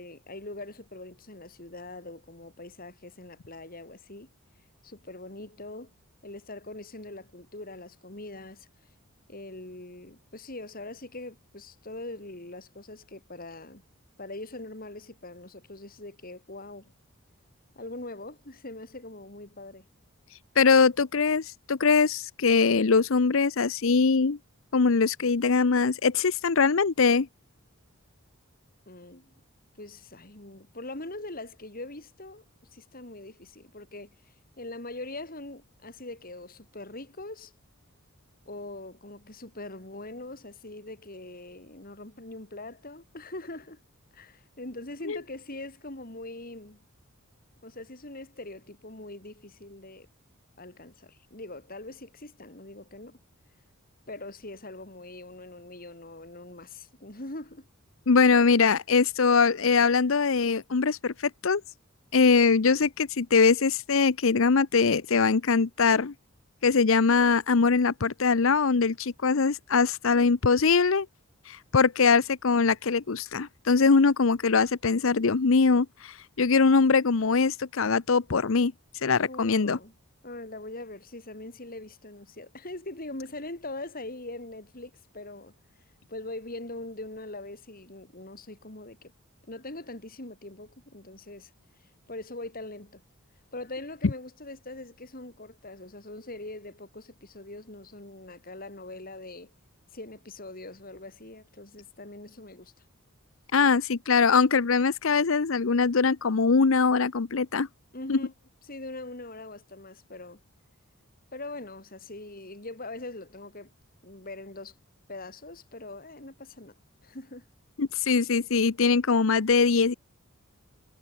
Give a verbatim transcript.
Eh, hay lugares súper bonitos en la ciudad o como paisajes en la playa o así, súper bonito. El estar conociendo la cultura, las comidas, el, pues sí, o sea, ahora sí que pues todas las cosas que para, para ellos son normales y para nosotros dices de que, wow, algo nuevo, se me hace como muy padre. Pero ¿tú crees, tú crees que los hombres así como en los K-dramas existen realmente? Mm, Pues, ay, por lo menos de las que yo he visto, sí está muy difícil, porque en la mayoría son así de que o súper ricos o como que súper buenos, así de que no rompen ni un plato. Entonces siento que sí es como muy, o sea, sí es un estereotipo muy difícil de alcanzar. Digo, tal vez sí existan, no digo que no, pero sí es algo muy uno en un millón o en un más. Bueno, mira, esto, eh, hablando de hombres perfectos, eh, yo sé que si te ves este K-drama te, te va a encantar, que se llama Amor en la puerta de al lado, donde el chico hace hasta lo imposible por quedarse con la que le gusta. Entonces uno como que lo hace pensar, Dios mío, yo quiero un hombre como esto que haga todo por mí. Se la recomiendo. Oh, oh, la voy a ver, sí, también sí la he visto anunciada. Es que te digo, me salen todas ahí en Netflix, pero pues voy viendo un de uno a la vez y no soy como de que, no tengo tantísimo tiempo, entonces por eso voy tan lento. Pero también lo que me gusta de estas es que son cortas, o sea, son series de pocos episodios, no son acá la novela de cien episodios o algo así, entonces también eso me gusta. Ah, sí, claro, aunque el problema es que a veces algunas duran como una hora completa. Ujú, sí, dura una hora o hasta más, pero, pero bueno, o sea, sí, yo a veces lo tengo que ver en dos pedazos, pero eh, no pasa nada. Sí, sí, sí, tienen como más de diez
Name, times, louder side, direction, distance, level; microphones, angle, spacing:
voice 1, 0.0-4.3 4.8-5.9 6.2-8.7 9.3-13.8 14.2-16.9 17.8-19.9 28.9-29.3 29.8-32.4 32.7-34.1 34.6-37.5 38.5-43.8 44.1-46.8 47.6-50.1 50.6-53.2 54.1-57.7 79.2-79.9 80.2-85.5 86.1-89.1 89.5-91.5 92.1-93.0 93.5-99.5 99.9-102.7 107.9-108.3 108.7-110.4 111.3-113.7 114.0-114.7 115.1-116.7 117.0-117.4, left 2 dB, 45° left, 3.6 m, -42 dB
voice 2, 20.6-24.4 24.7-27.3 45.1-45.2 58.1-61.6 62.1-66.1 66.6-71.1 71.5-78.7 79.0-79.8 103.5-107.7 108.1-108.2 117.8-119.9, left 4 dB, 65° left, 0.7 m, -22 dB
head